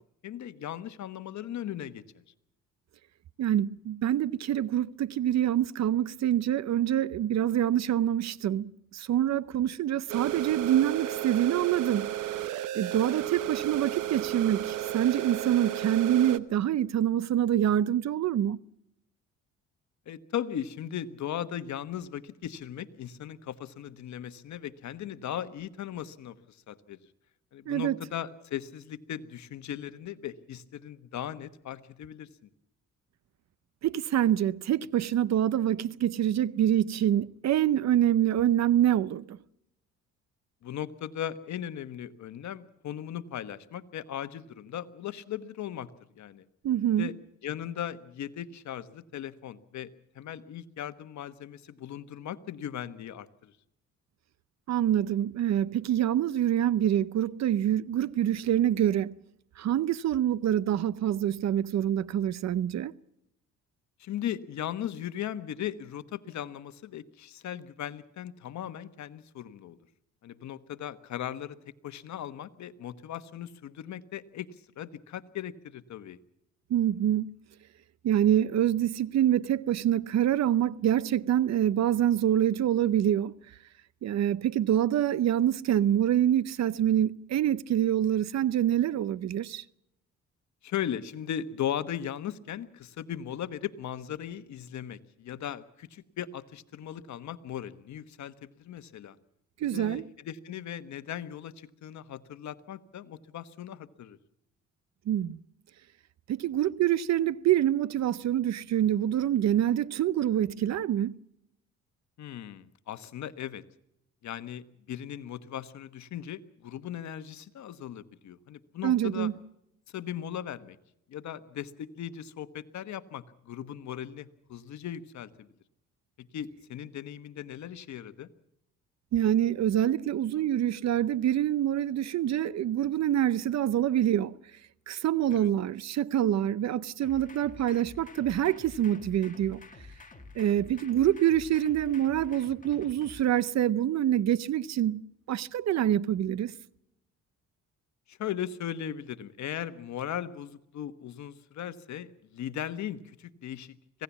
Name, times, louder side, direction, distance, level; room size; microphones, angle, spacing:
voice 1, 0.2-2.0 20.1-27.0 27.5-32.5 40.6-46.4 47.0-47.1 47.4-49.9 50.1-53.5 64.0-69.8 70.2-71.6 71.8-74.5 74.8-76.2 90.6-99.2 99.7-104.2 112.2-113.6 114.2-119.3 119.9-120.8 121.1-125.5 126.2-128.3 135.3-135.5 148.1-154.0, left 10 dB, 65° left, 1.2 m, -38 dB
voice 2, 3.4-12.5 12.7-18.6 27.7-28.0 33.8-39.4 46.6-47.1 54.7-59.2 59.6-62.9 76.7-77.3 78.0-83.3 84.0-89.6 99.6-100.0 105.1-105.4 106.3-111.2 118.8-119.3 129.1-134.4 134.9-139.6 140.3-145.0 145.3-146.5, right 11 dB, 60° right, 0.7 m, -26 dB
sound 1, 10.1-16.4, right 12 dB, 90° right, 0.9 m, -34 dB
sound 2, 137.0-143.2, left 3 dB, 25° left, 2.1 m, -49 dB
26.0 x 17.0 x 7.2 m
cardioid pair, 90°, 30 cm